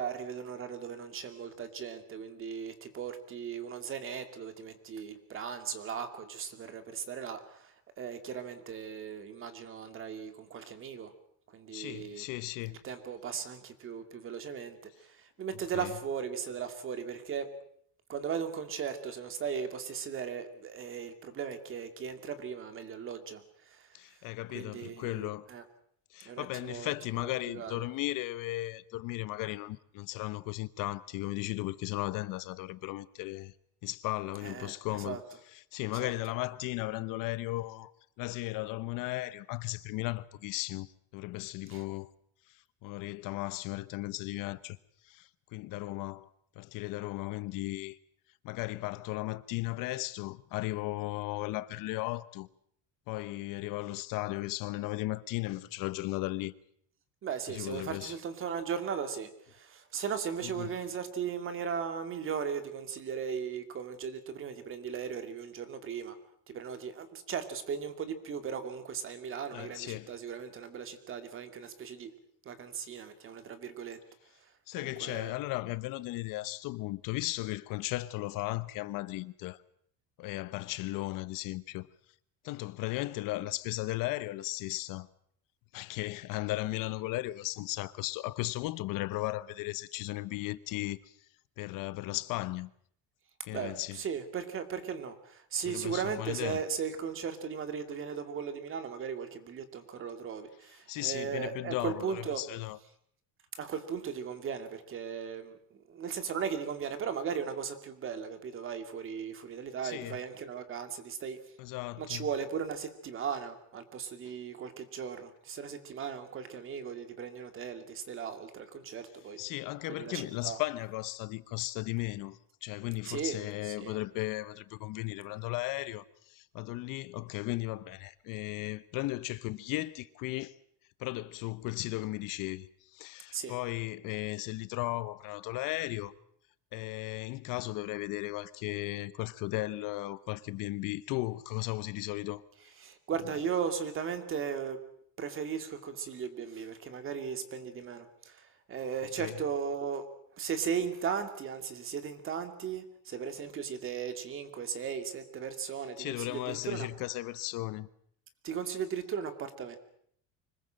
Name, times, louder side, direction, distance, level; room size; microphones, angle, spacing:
voice 1, 0.0-11.1 11.5-12.3 12.7-17.5 18.1-23.9 24.5-25.6 26.2-27.8 34.4-35.2 35.9-36.1 41.7-41.8 57.2-66.2 66.5-72.1 72.4-74.0 74.8-75.4 93.5-102.4 103.6-111.4 112.0-119.4 119.9-120.6 123.0-124.0 133.3-133.5 142.8-144.8 145.2-150.0 150.4-156.9 158.4-159.8, right 7 dB, 35° right, 2.5 m, -37 dB
voice 2, 11.7-12.8 15.7-15.9 23.9-25.5 26.1-33.5 33.8-35.2 35.5-37.9 38.2-42.1 42.8-44.8 45.0-46.3 46.6-48.0 48.4-52.5 53.1-56.5 57.5-58.2 60.4-60.7 69.5-70.1 74.7-79.6 80.2-81.9 82.4-85.1 85.7-91.0 91.6-92.7 93.5-94.0 95.6-96.6 100.9-102.8 109.8-110.2 111.6-112.3 119.4-130.5 131.0-132.7 132.9-136.1 136.7-142.4 149.2-149.4 156.0-157.9, left 18 dB, 65° left, 1.0 m, -36 dB
25.5 x 20.5 x 7.6 m
cardioid pair, 165°, 36 cm